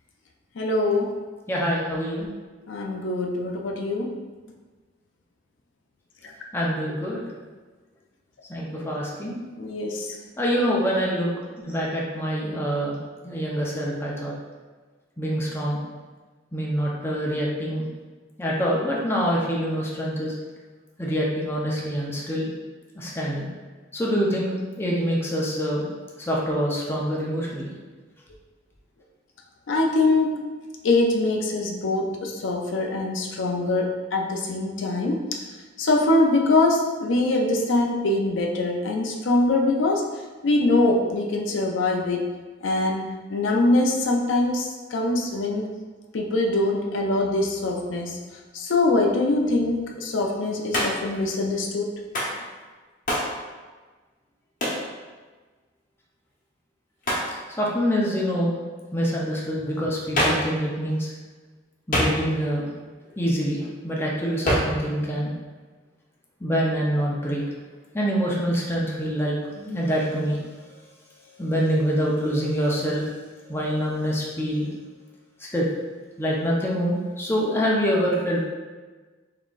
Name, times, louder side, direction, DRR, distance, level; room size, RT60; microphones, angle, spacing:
voice 1, 0.6-1.2 2.7-4.2 6.2-6.3 9.6-10.1 29.7-30.4 30.8-35.2 35.8-40.0 40.4-42.2 42.6-45.7 46.1-48.2 48.5-51.9, left 2 dB, 75° left, 1 dB, 0.5 m, -23 dB
voice 2, 1.5-2.3 6.5-7.2 8.5-9.4 10.4-13.0 13.2-14.3 15.2-15.8 16.5-17.9 18.4-20.4 21.0-22.5 22.9-23.5 23.9-25.9 26.2-27.7 57.6-58.5 58.9-61.1 61.9-62.7 63.2-65.3 66.4-67.4 67.9-70.4 71.4-73.0 73.4-74.7 75.4-75.6 76.2-78.4, equal, 10° left, -4 dB, 0.6 m, -25 dB
Hands, 50.7-51.2 52.1-52.4 53.1-53.4 54.6-54.9 57.0-57.3 60.2-60.5 61.9-62.5 64.5-64.8, equal, 45° left, 0.9 m, -24 dB
3.7 x 3.7 x 2.4 m, 1.3 s
head